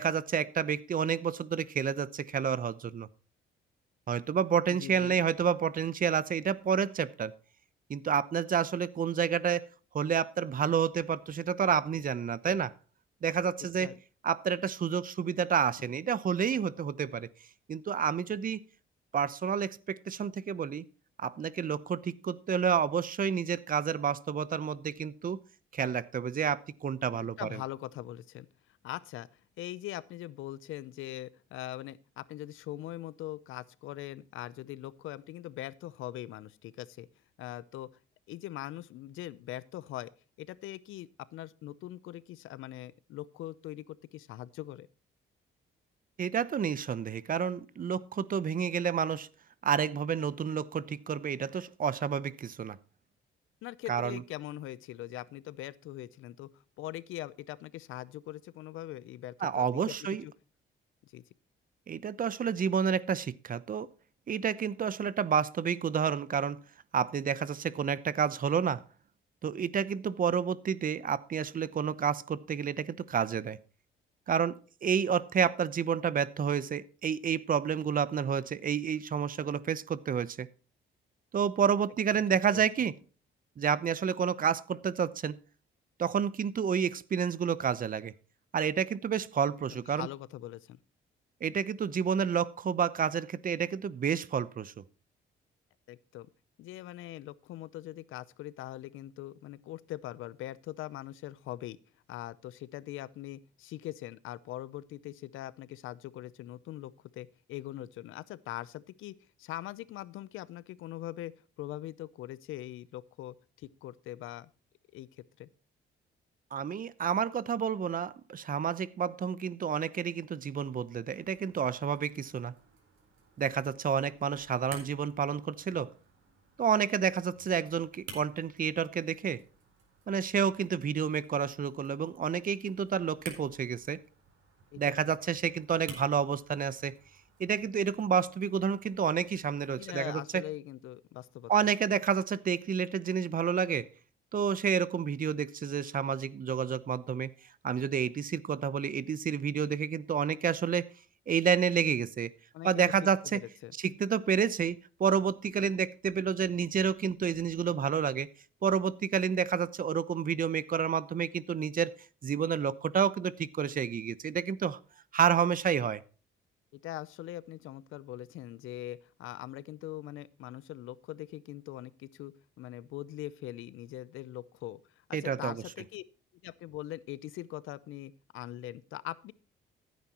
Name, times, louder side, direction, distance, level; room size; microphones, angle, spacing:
voice 1, 0.0-3.1 4.1-7.3 7.9-9.7 9.9-12.7 13.2-13.9 14.2-17.3 17.7-18.6 19.1-20.8 21.2-25.4 25.7-27.6 46.2-49.3 49.6-52.8 53.9-54.2 59.4-60.2 61.9-63.9 64.3-66.6 66.9-68.8 69.4-73.6 74.3-80.5 81.3-83.0 83.6-85.4 86.0-88.1 88.5-90.1 91.4-94.8 116.5-122.5 123.4-125.9 126.6-129.4 130.1-134.0 134.8-136.9 137.4-140.4 141.5-143.9 144.3-147.3 147.6-150.9 151.3-152.3 152.6-153.4 153.8-158.3 158.6-161.9 162.2-164.8 165.1-166.0 175.1-175.6, right 7 dB, 45° right, 0.8 m, -29 dB
voice 2, 4.7-5.2 13.8-14.0 27.1-28.5 28.8-29.3 29.6-37.1 37.4-37.9 38.3-40.1 40.4-44.9 53.6-60.3 61.0-61.2 82.5-82.7 89.7-90.8 95.9-96.3 96.6-101.8 102.1-114.5 114.9-115.5 134.7-135.1 139.8-141.5 152.5-152.9 153.2-153.7 166.7-174.8 175.1-176.0 176.4-179.3, left 14 dB, 85° left, 0.7 m, -42 dB
sound 1, 121.1-140.0, right 5 dB, 75° right, 4.3 m, -54 dB
15.0 x 9.5 x 3.0 m
cardioid pair, 90°, 20 cm